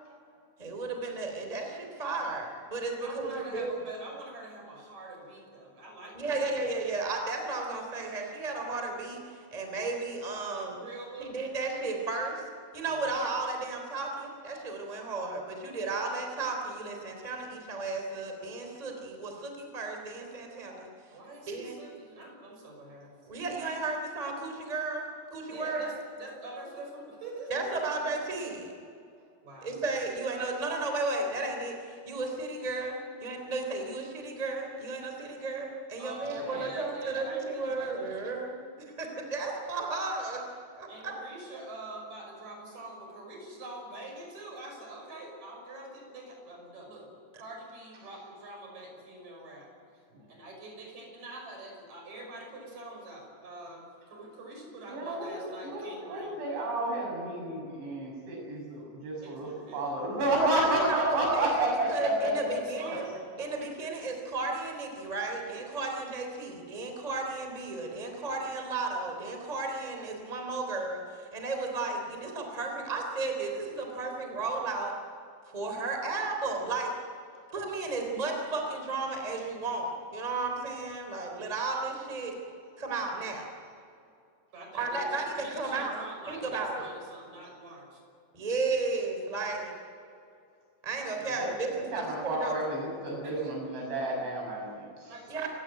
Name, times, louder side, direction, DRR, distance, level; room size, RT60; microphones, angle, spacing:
voice 1, 0.6-3.7 6.1-9.2 9.5-10.7 11.2-12.4 12.7-20.9 21.5-21.7 23.3-25.9 27.5-28.7 29.6-38.5 39.0-40.4 40.8-41.1 60.3-63.0 63.4-74.9 75.5-76.9 77.5-82.3 82.8-83.5 84.7-86.0 86.3-86.9 88.3-89.7 90.8-92.5 95.3-95.5, right 3 dB, 10° right, 2 dB, 2.9 m, -34 dB
voice 2, 3.0-6.7 10.5-11.3 12.8-13.1 21.1-23.2 25.5-25.9 26.2-27.6 29.4-29.8 36.0-38.1 40.9-49.7 50.3-56.4 59.2-59.9 62.3-63.1 84.5-88.0 93.0-93.5 95.1-95.5, right 2 dB, 40° right, 1 dB, 7.0 m, -45 dB
voice 3, 54.9-62.5 62.9-63.0 91.3-95.1, right 1 dB, 85° right, 0 dB, 8.9 m, -31 dB
28.0 x 16.0 x 9.5 m, 2.5 s
omnidirectional pair, 5.1 m